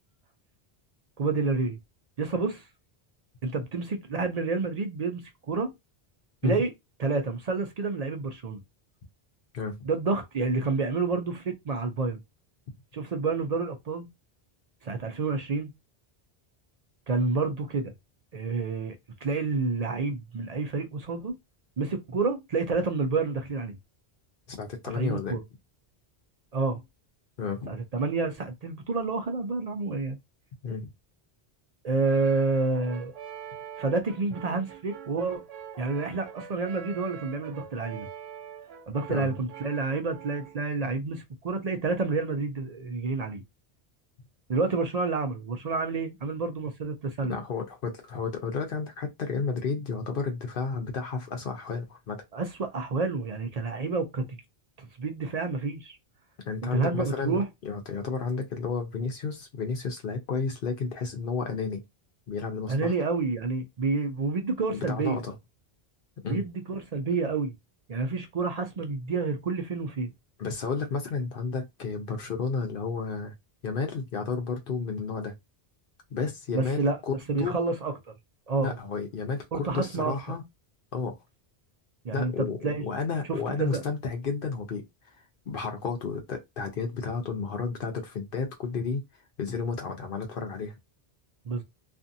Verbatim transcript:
كوبا ديل ري يا اسطى بص، انت بتمسك لاعب من ريال مدريد بيمسك كوره تلاقي ثلاثه مثلث كده من لعيبه برشلونه. ده الضغط يعني اللي كان بيعمله برضه فليك مع البايرن. شفت البايرن في دوري الابطال ساعه ألفين وعشرين كان برضه كده، اه تلاقي اللعيب من اي فريق قصاده مسك كوره تلاقي ثلاثه من البايرن داخلين عليه. ساعة الثمانية ولا ايه؟ اه ساعه الثمانيه، ساعه البطوله اللي هو خدها البايرن عموما يعني. آه فده تكنيك بتاع هانس فليك. وهو يعني احنا اصلا ريال مدريد هو اللي كان بيعمل الضغط العالي ده. الضغط العالي كنت تلاقي لعيبه تلاقي تلاقي لعيب مسك الكوره تلاقي ثلاثه من ريال مدريد جايين عليه. دلوقتي برشلونه اللي عمل برشلونه عامل ايه؟ عامل برضه مصيده التسلل. لا هو هو هو دلوقتي عندك حتى ريال مدريد يعتبر الدفاع بتاعها في أسوأ أحواله عامة. اسوأ احواله يعني كلاعيبه وكتثبيت دفاع مفيش. انت عندك الهجمه مثلا بتروح. يعتبر عندك اللي هو فينيسيوس فينيسيوس لعيب كويس لكن تحس ان هو اناني بيلعب اناني لمصلحته قوي يعني بي... وبيدي كور بتاع سلبيه. لقطة. مم. بيدي كور سلبيه قوي يعني مفيش كوره حاسمه بيديها غير كل فين وفين. بس هقول لك مثلا انت عندك برشلونة اللي هو يامال يعتبر برضو من النوع ده، بس بس يامال لا بس كورته بيخلص اكتر. لا اه هو يامال كورته كورته حاسمه اكتر الصراحة اه يعني لا انت و... بتلاقي وانا شفت وانا كذا. مستمتع جدا هو بي بحركاته الت- التعديات بتاعته المهارات بتاعته الفنتات كل دي بتزيد متعة وأنا عمال اتفرج عليها. بس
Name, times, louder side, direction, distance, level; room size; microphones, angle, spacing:
voice 1, 1.2-1.8 2.2-2.7 3.4-5.7 6.4-6.7 7.0-8.6 9.8-12.2 12.9-14.1 14.8-15.7 17.1-17.9 18.3-21.4 21.8-23.8 24.8-25.4 26.5-26.8 27.7-30.2 31.8-33.1 33.8-35.4 35.8-38.1 38.9-43.4 44.5-47.4 52.3-54.4 54.8-56.0 56.7-57.5 62.7-65.2 66.3-67.5 67.9-70.1 76.5-77.0 77.3-77.9 78.5-78.8 79.5-80.1 82.0-82.9 83.3-83.8 91.4-91.6, right 4 dB, 50° right, 0.5 m, -29 dB
voice 2, 9.5-9.9 24.5-25.4 27.4-27.8 30.6-30.9 39.1-39.3 47.3-52.2 56.5-61.8 62.3-62.9 64.7-65.3 66.2-66.4 70.4-73.3 73.6-75.3 76.1-77.6 78.6-80.4 80.9-81.2 82.1-82.6 82.8-84.9 85.5-89.0 89.4-90.7, left 4 dB, 65° left, 0.8 m, -32 dB
Brass instrument, 32.0-40.6, right 8 dB, 75° right, 0.8 m, -44 dB
2.5 x 2.5 x 2.6 m
omnidirectional pair, 1.0 m